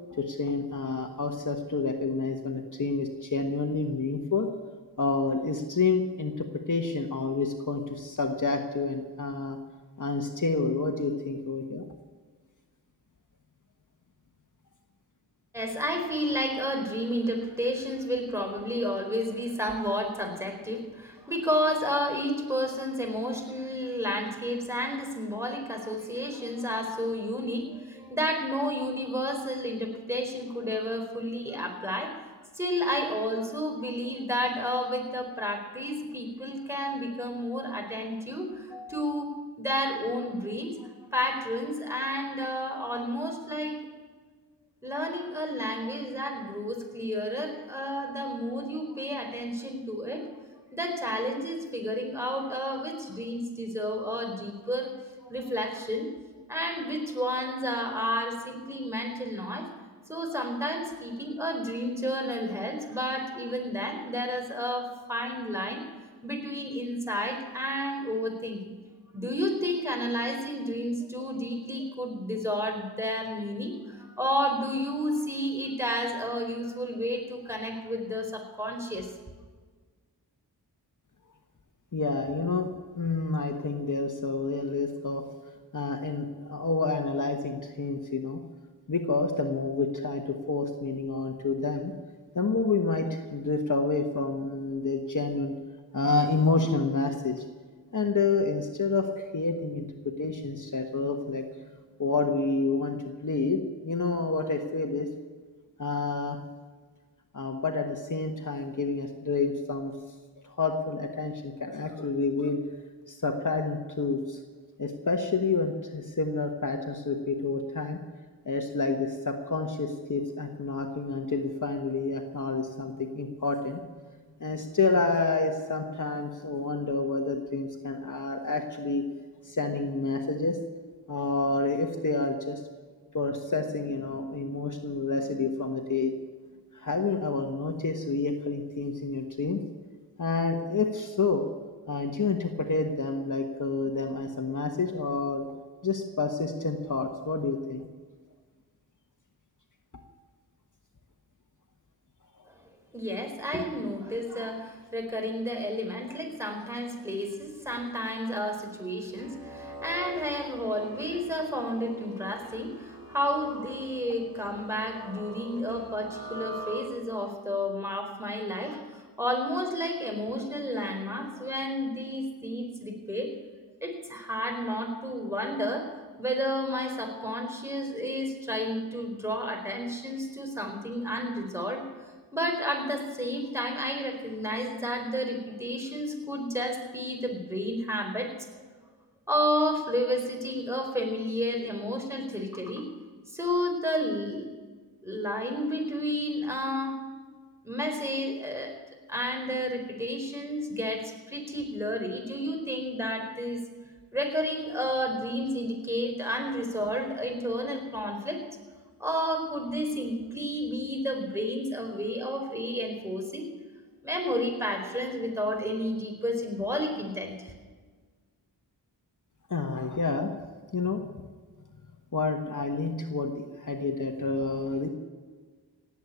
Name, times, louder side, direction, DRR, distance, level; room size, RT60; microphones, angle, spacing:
voice 1, 0.1-4.5 5.0-9.6 10.0-11.8 81.9-82.7 82.9-85.3 85.7-88.4 88.9-91.9 92.3-95.5 95.9-97.4 97.9-101.4 102.0-105.1 105.8-106.4 107.3-109.9 110.6-112.6 113.1-114.4 114.8-118.0 118.5-123.8 124.4-129.0 129.4-130.6 131.1-132.6 133.1-136.1 136.7-139.6 140.2-141.4 141.9-145.5 145.8-147.9 219.5-220.3 220.7-221.0 222.1-224.9, left 4 dB, 50° left, 4 dB, 1.4 m, -29 dB
voice 2, 15.5-32.1 32.6-39.3 39.6-43.8 44.8-50.4 50.7-54.9 55.2-56.1 56.5-59.7 60.1-65.8 66.2-68.7 69.1-79.1 152.5-152.6 152.9-173.3 173.8-175.9 176.2-181.8 182.3-188.4 189.3-192.8 193.3-194.5 195.0-197.0 197.6-198.7 199.1-203.6 204.1-208.4 209.0-213.5 214.0-217.5, equal, 5° right, 3 dB, 4.3 m, -31 dB
sound 1, 159.1-167.3, right 1 dB, 55° right, 5.5 m, -43 dB
17.5 x 8.5 x 8.5 m, 1.5 s
cardioid pair, 45°, 41 cm